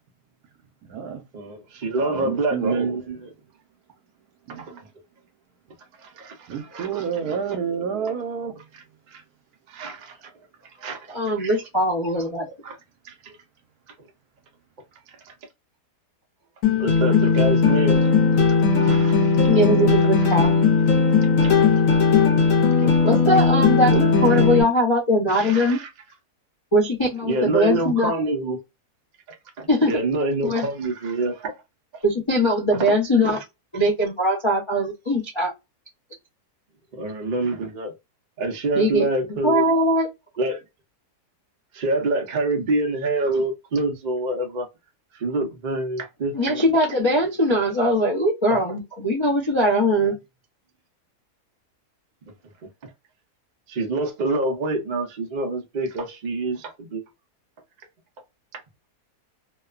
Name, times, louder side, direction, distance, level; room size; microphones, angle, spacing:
voice 1, 0.8-1.2 2.0-3.0 4.5-4.8 6.5-8.5 23.9-24.1, right 7 dB, 75° right, 1.2 m, -29 dB
voice 2, 1.3-3.3 4.5-4.9 6.0-7.4 9.7-10.3 10.6-11.3 12.6-12.8 13.0-13.4 15.1-15.3 16.8-18.1 18.5-19.5 20.2-20.5 21.4-21.8 22.5-22.9 24.3-24.4 25.3-25.9 27.2-28.6 29.3-31.6 31.9-32.0 32.7-33.0 36.9-37.9 38.4-39.7 40.4-40.6 41.7-44.7 45.1-46.6 48.5-48.6 52.8-52.9 53.7-57.0 58.5-58.6, right 2 dB, 50° right, 0.5 m, -27 dB
voice 3, 11.1-12.5 19.5-20.5 23.0-23.9 24.2-25.8 26.7-28.1 29.7-30.0 30.4-30.7 32.0-33.4 33.7-35.5 38.8-39.1 39.4-40.1 46.3-50.1, equal, 40° left, 0.4 m, -21 dB
sound 1, 16.6-24.6, left 5 dB, 60° left, 1.1 m, -18 dB
2.8 x 2.2 x 2.3 m
omnidirectional pair, 1.7 m